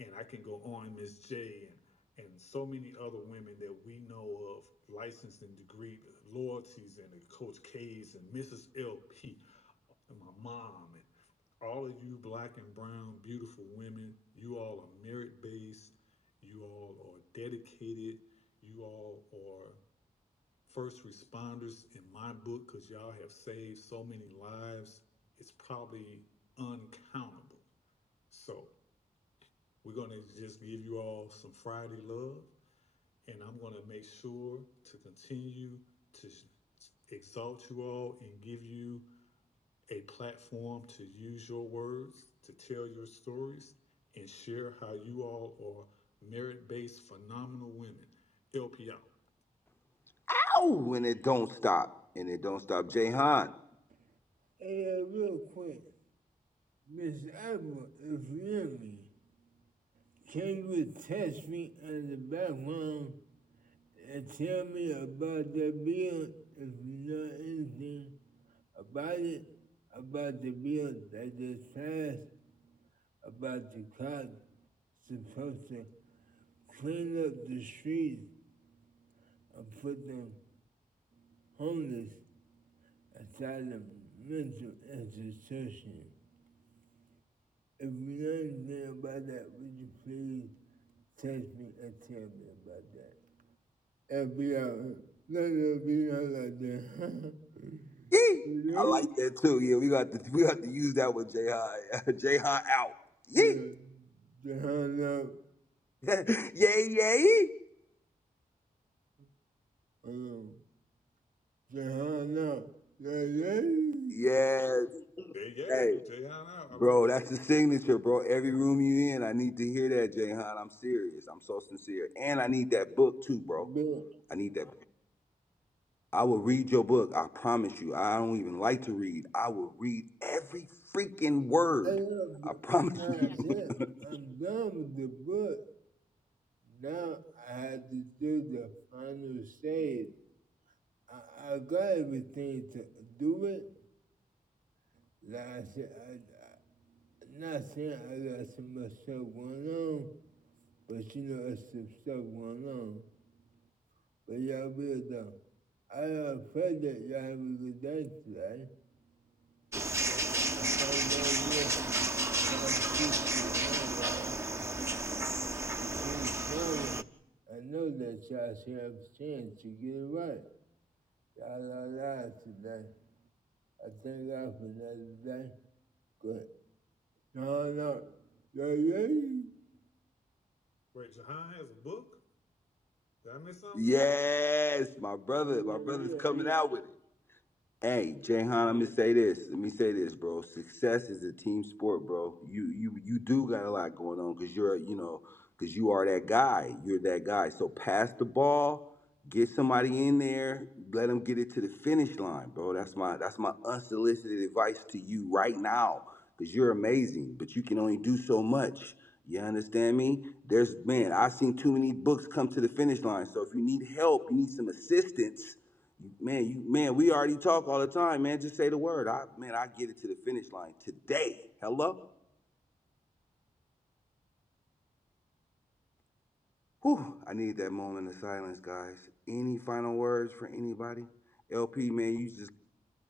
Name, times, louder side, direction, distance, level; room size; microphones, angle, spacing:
voice 1, 0.0-9.7 10.1-11.3 11.6-15.9 16.4-19.8 20.7-25.0 25.4-26.2 26.6-27.6 28.3-28.7 29.4-29.5 29.8-32.5 33.2-35.8 36.1-36.5 36.8-39.0 39.9-43.7 44.1-49.1 115.3-117.1 180.9-182.1 183.2-183.9 188.5-189.0, left 4 dB, 45° left, 1.0 m, -45 dB
voice 2, 50.3-51.9 52.2-53.5 98.1-98.4 98.8-102.9 103.3-103.6 106.0-107.5 114.1-115.3 115.7-116.0 116.7-123.7 124.3-124.7 126.1-130.7 130.9-131.9 132.7-133.0 183.7-186.8 187.8-198.8 199.2-208.9 209.3-210.2 210.5-215.5 216.0-220.7 221.1-222.0 226.8-229.0 229.3-231.1 231.5-232.5, left 2 dB, 15° left, 0.8 m, -30 dB
voice 3, 54.6-55.8 56.9-59.1 60.2-63.2 64.0-68.1 68.7-69.4 69.9-72.2 73.2-74.4 75.1-75.9 76.3-78.2 79.5-80.4 81.6-82.2 83.1-86.1 87.8-90.5 91.2-93.2 94.1-98.1 98.4-99.2 103.3-105.4 109.2-109.3 110.0-110.6 111.7-112.7 113.0-114.2 123.6-124.1 131.8-133.7 134.0-135.6 136.6-140.1 141.1-143.7 145.2-146.6 147.2-150.1 150.9-153.1 154.3-155.3 155.9-158.7 160.5-164.4 165.8-167.0 167.5-170.5 171.4-172.9 173.8-175.5 176.2-176.5 177.3-178.2 178.5-179.5 185.4-186.7, right 5 dB, 65° right, 1.2 m, -37 dB
sound 1, 159.7-167.0, right 2 dB, 20° right, 0.7 m, -32 dB
29.5 x 14.0 x 8.4 m
wide cardioid pair, 130°, 15 cm